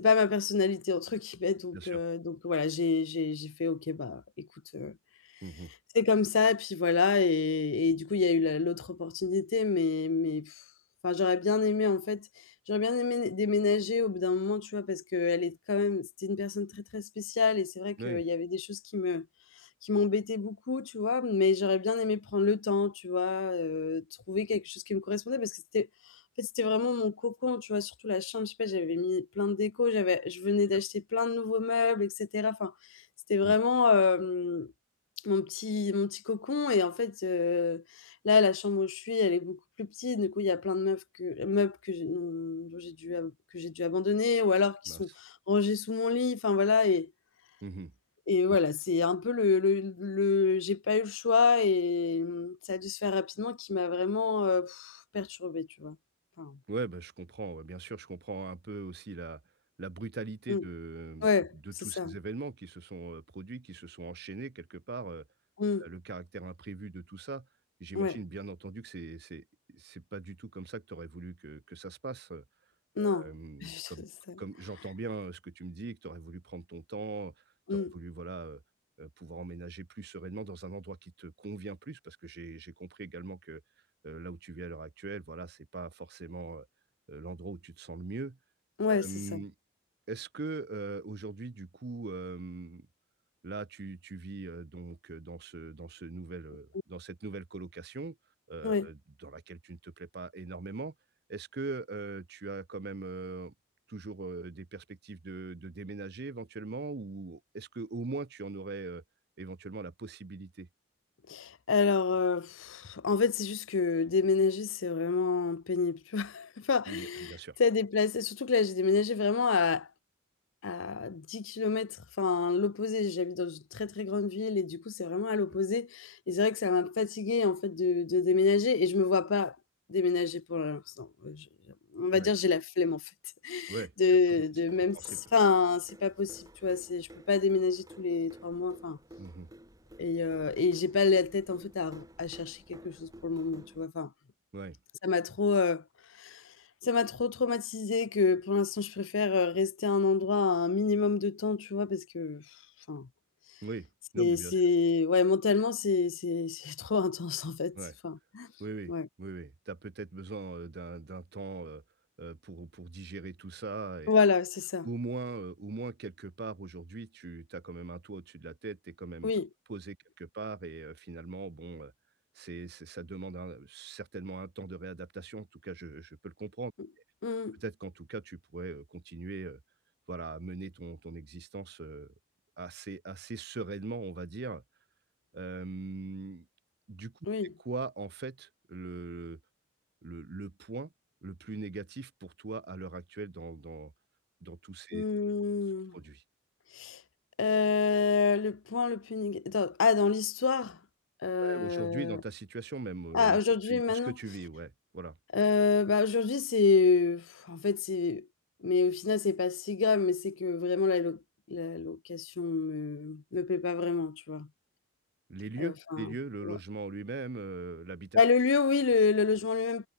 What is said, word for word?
Pas ma personnalité entre guillemets donc Bien sûr. heu, donc voilà, j'ai j'ai j'ai fait: «OK, bah, écoute, heu, Mmh mh. c'est comme ça» et puis voilà et et du coup, il y a eu la l'autre opportunité mais mais enfin, j'aurais bien aimé en fait, j'aurais bien aimé déménager au bout d'un moment, tu vois? Parce qu'elle est quand même c'était une personne très, très spéciale et c'est vrai qu'il Oui. y avait des choses qui me qui m'embêtaient beaucoup, tu vois? Mais j'aurais bien aimé prendre le temps, tu vois? Heu, trouver quelque chose qui me correspondait parce que c'était en fait, c'était vraiment mon cocon, tu vois? Surtout la chambre, je sais pas, j'avais mis plein de déco, j'avais je venais Bien sûr. d'acheter plein de nouveaux meubles et cetera. Enfin, c'était Mmh. vraiment, hem, mon petit mon petit cocon et en fait, heu, là, la chambre où je suis, elle est beaucoup plus petite. Du coup, il y a plein de meufs que meubles que j'ai dont dont j'ai dû ab que j'ai dû abandonner ou alors qui sont Mince. rangés sous mon lit, enfin voilà et Mmh mh. et voilà, c'est un peu le le le j'ai pas eu le choix et mmh, ça a dû se faire rapidement qui m'a vraiment, heu, perturbée, tu vois? Enfin Ouais, bah, je comprends, ouais, bien sûr, je comprends un peu aussi la la brutalité Mmh. de Ouais, de c'est tous ça. ces événements qui se sont, heu, produits, qui se sont enchaînés quelque part, heu, Mmh. le caractère imprévu de tout ça. Ouais. J'imagine bien entendu que c'est c'est c'est pas du tout comme ça que tu aurais voulu que que ça se passe, heu, Non, hem, je comme sais. comme j'entends bien ce que tu me dis, que tu aurais voulu prendre ton temps, tu aurais Mmh. voulu voilà, heu heu, pouvoir emménager plus sereinement dans un endroit qui te convient plus parce que j'ai j'ai compris également que, heu, là où tu vis à l'heure actuelle, voilà, c'est pas forcément, heu heu, l'endroit où tu te sens le mieux. Ouais, c'est ça. Hem, est-ce que, heu, aujourd'hui du coup, hem, là tu tu vis, heu, donc dans ce dans ce nouvel, heu, dans cette nouvelle colocation, heu, Oui. dans laquelle tu ne te plais pas énormément. Est-ce que, heu, tu as quand même, heu, toujours, heu, des perspectives de de déménager éventuellement? Ou est-ce qu'au moins tu en aurais, heu, éventuellement la possibilité? Alors, heu, en fait, c'est juste que déménager, c'est vraiment pénible, tu vois? Enfin, Mmh, bien sûr. tu sais, déplacer surtout que là, j'ai déménagé vraiment à à dix kilomètres, enfin l'opposé. J'habite dans une très, très grande ville et du coup, c'est vraiment à l'opposé et c'est vrai que ça m'a fatiguée en fait de de déménager et je me vois pas déménager pour l'instant. Heu, je on va Ouais. dire, j'ai la flemme en fait Ouais, c'est com de c'est de même compréhensible. s enfin, c'est pas possible, tu vois? C'est je peux pas déménager tous les trois mois, enfin Mmh mh. et heu et j'ai pas la tête en fait à à chercher quelque chose pour le moment, tu vois? Enfin, Ouais. ça m'a trop, heu, ça m'a trop traumatisée que pour l'instant, je préfère, heu, rester à un endroit un minimum de temps, tu vois? Parce que enfin, Oui, non, c'est mais bien sûr. c'est ouais, mentalement, c'est c'est c'est trop intense en fait, Ouais. enfin, Oui, oui. ouais. Oui, oui. Tu as peut-être besoin, heu, d'un d'un temps, heu heu, pour pour digérer tout ça et Voilà, c'est ça. au moins, heu, au moins quelque part aujourd'hui, tu tu as quand même un toit au-dessus de la tête, tu es quand même Oui. posée quelque part et heu, finalement bon, heu, c'est c'est ça demande un certainement un temps de réadaptation. En tout cas, je je peux le comprendre. Mmh. Mmh mh. Peut-être qu'en tout cas, tu pourrais, heu, continuer, heu, voilà, à mener ton ton existence, heu, assez assez sereinement, on va dire. Hem, du coup, c'est Oui. quoi en fait le le le point le plus négatif pour toi à l'heure actuelle dans dans dans tous ces événements qui se sont Mmh. produits? Heu, le point le plus néga attends, ah dans l'histoire? Ouais, aujourd'hui dans Heu, ta situation même, heu, ah où aujourd'hui, tu dans ce que maintenant? tu vis, ouais, voilà. Heu, bah, aujourd'hui, c'est en fait, c'est mais au final, c'est pas si grave, mais c'est que vraiment la lo la location me me plaît pas vraiment, tu vois? Les lieux les Enfin, lieux, le ouais. logement en lui-même, heu, Bah, l'habitation? le lieu, oui, le le logement lui-même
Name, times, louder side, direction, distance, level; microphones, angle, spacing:
voice 1, 0.0-4.5 4.7-5.0 5.9-10.5 11.0-12.3 12.7-19.3 19.8-25.9 26.4-32.7 33.3-34.7 35.2-37.8 38.2-47.1 48.3-56.0 56.4-56.6 60.5-60.6 61.2-61.5 62.0-62.1 65.6-65.9 67.9-68.2 73.0-73.3 73.6-73.9 77.7-77.9 88.8-89.4 98.6-98.9 111.3-117.3 117.6-119.9 120.6-129.6 129.9-131.5 131.9-133.0 133.4-135.0 135.3-139.0 140.0-144.1 145.0-145.8 146.2-146.4 146.8-152.4 152.9-153.1 154.2-157.8 158.0-158.5 158.9-159.1 164.1-164.9 169.2-169.5 177.2-177.6 187.3-187.5 194.9-196.0 196.7-197.0 197.4-200.8 201.2-202.2 203.1-204.1 205.3-208.3 208.6-211.2 211.5-214.5 215.6-216.0 216.4-216.5 218.2-219.9, left 5 dB, 75° left, 0.6 m, -28 dB
voice 2, 5.4-5.7 18.0-18.2 33.4-33.5 44.9-45.0 47.6-47.9 56.7-59.4 59.8-61.3 61.5-65.3 65.8-67.5 67.8-72.4 73.0-74.0 74.4-77.3 77.7-78.6 79.0-83.6 84.0-86.7 87.1-88.4 88.9-89.5 90.1-92.9 93.4-98.2 98.5-100.9 101.3-103.5 103.9-109.0 109.4-110.7 116.9-117.6 132.1-132.3 133.7-133.9 134.9-135.2 139.2-139.5 144.5-144.8 153.6-153.9 154.1-154.5 157.8-157.9 158.6-158.9 159.2-161.8 162.2-164.1 164.8-169.3 169.7-171.9 172.3-176.7 177.5-179.6 180.1-182.1 182.6-184.6 185.3-186.5 186.9-189.4 190.0-190.9 191.2-193.9 194.4-195.0 195.9-196.2 201.4-203.4 203.7-205.2 215.3-218.2, right 3 dB, 50° right, 0.6 m, -41 dB
sound 1, 134.7-143.8, equal, 15° right, 3.5 m, -53 dB
head